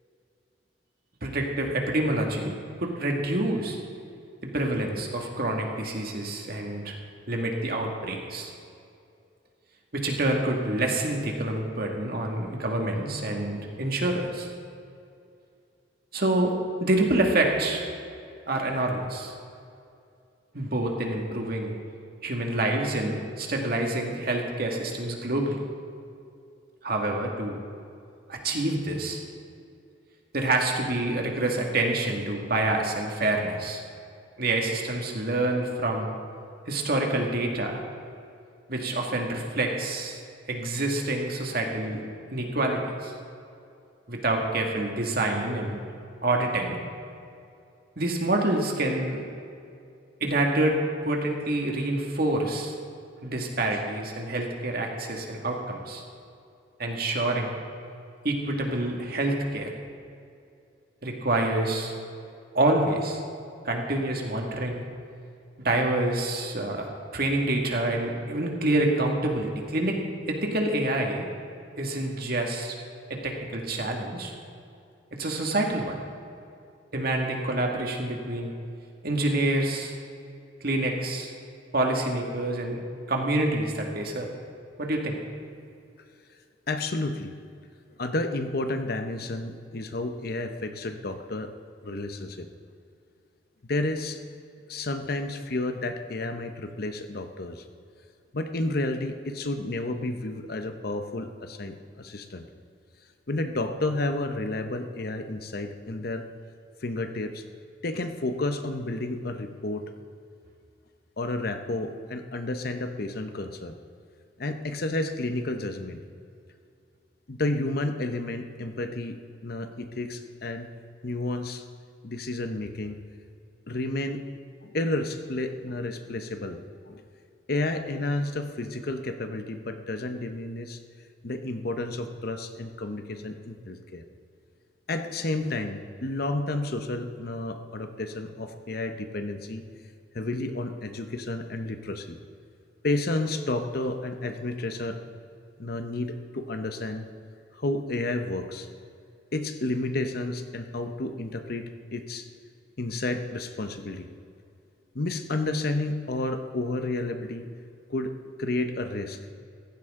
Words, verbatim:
Protective epidemiology could reduce the prevalence of chronic diseases and limit the outbreaks, which in turn could lessen the economic burden on governments and insurers. So the ripple effects are enormous, both in improving human lives and stabilizing healthcare systems globally. However, to achieve this, there has to be a rigorous attention to bias and fairness. A I systems learn from historical data, which often reflects existing societal inequalities. Without careful design and auditing, these models can inadvertently reinforce disparities in healthcare access and outcomes, ensuring equitable healthcare requires always continuous monitoring, diverse uh, training data, and even clear accountability. Clinic ethical A I isn't just a technical challenge; it's a societal one, demanding collaboration between engineers, clinics, policymakers, and communities that they serve. What do you think? Absolutely. Other important dimension is how A I affects a doctor relationship. There is sometimes fear that A I might replace doctors, but in reality, it should never be viewed as a powerful assign- assistant. When a doctor have a reliable A I insight in their fingertips, they can focus on building a report or a rapport and understand the patient concern and exercise clinical judgment. The human element, empathy, na- ethics, and nuance decision making remain irreplaceable. A I enhances the physical capability but doesn't diminish the importance of trust and communication in healthcare. At the same time, long term social uh, adaptation of A I dependency heavily on education and literacy. Patients, doctor, and administrator uh, need to understand how A I works, its limitations, and how to interpret its inside responsibility. Misunderstanding or over reliability could create a risk.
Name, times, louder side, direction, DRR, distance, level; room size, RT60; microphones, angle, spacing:
voice 1, 1.2-3.8 4.5-7.0 7.3-8.5 9.9-14.5 16.1-16.5 16.8-17.8 18.5-19.3 20.5-21.7 22.2-25.6 26.8-27.6 28.3-29.2 30.3-33.8 34.4-36.1 36.7-37.8 38.7-40.2 40.5-42.0 42.3-43.1 44.1-45.8 46.2-46.8 48.0-49.2 50.2-50.8 51.1-52.7 53.2-56.0 56.8-57.5 58.2-59.7 61.0-61.9 62.5-63.2 63.7-64.8 65.6-66.9 67.1-70.0 70.3-71.3 71.8-72.7 73.1-74.3 75.2-76.0 76.9-78.5 79.0-79.9 80.6-81.3 81.7-82.8 83.1-84.3 84.8-85.2, right 2 dB, 55° right, 1 dB, 2.0 m, -27 dB
voice 2, 86.7-87.3 88.0-91.5 91.8-92.5 93.6-94.2 94.7-97.6 98.3-102.4 103.3-106.3 106.8-107.4 107.8-109.9 111.2-113.8 114.4-116.0 117.3-120.7 121.0-121.6 122.0-123.0 123.7-124.3 124.6-127.0 127.5-130.8 131.2-134.0 134.9-139.6 140.1-142.2 142.8-145.0 145.6-147.1 147.5-148.7 149.3-152.3 152.8-154.1 154.9-157.5 157.9-159.2, left 2 dB, 55° left, 7 dB, 0.9 m, -31 dB
15.5 x 15.0 x 3.8 m, 2.5 s
head